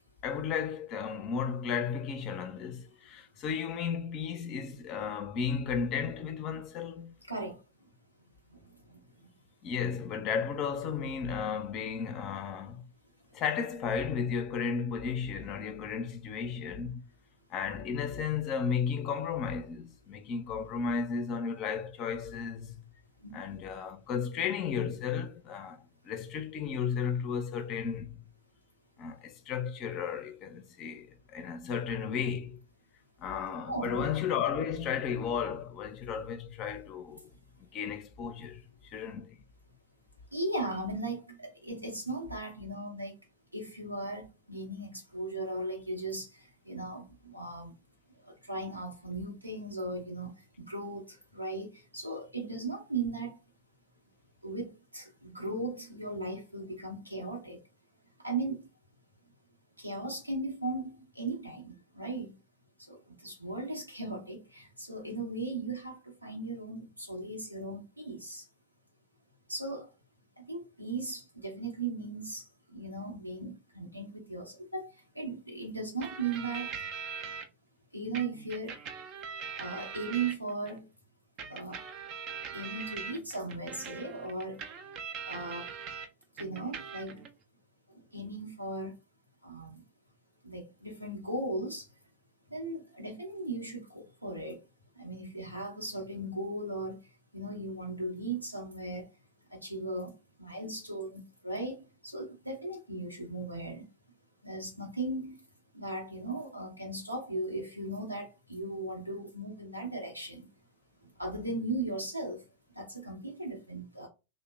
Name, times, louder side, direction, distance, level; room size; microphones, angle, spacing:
voice 1, 0.2-7.1 9.6-12.8 13.3-17.0 17.5-22.8 23.3-28.2 29.0-32.6 33.2-37.3 37.7-39.4, left 6 dB, 35° left, 0.5 m, -34 dB
voice 2, 7.3-7.6 8.5-8.6 8.9-9.0 23.2-23.4 33.7-34.1 40.3-43.1 43.5-47.7 48.5-53.4 54.4-57.6 58.2-58.7 59.8-62.4 62.9-68.4 69.5-69.9 70.4-76.7 77.9-78.8 79.6-80.9 81.5-81.8 82.5-84.6 85.3-85.7 86.4-87.2 87.9-88.9 89.4-89.8 90.4-91.9 92.5-94.6 95.0-97.0 97.3-99.1 99.5-100.1 100.4-103.9 104.4-105.4 105.7-110.5 111.2-112.4 112.8-114.1, right 2 dB, 90° right, 0.9 m, -37 dB
sound 1, 76.0-77.5 78.1-80.7 81.4-86.1 86.4-87.3, right 6 dB, 35° right, 0.4 m, -41 dB
2.8 x 2.1 x 3.2 m
figure-of-eight pair, 90°, 0 cm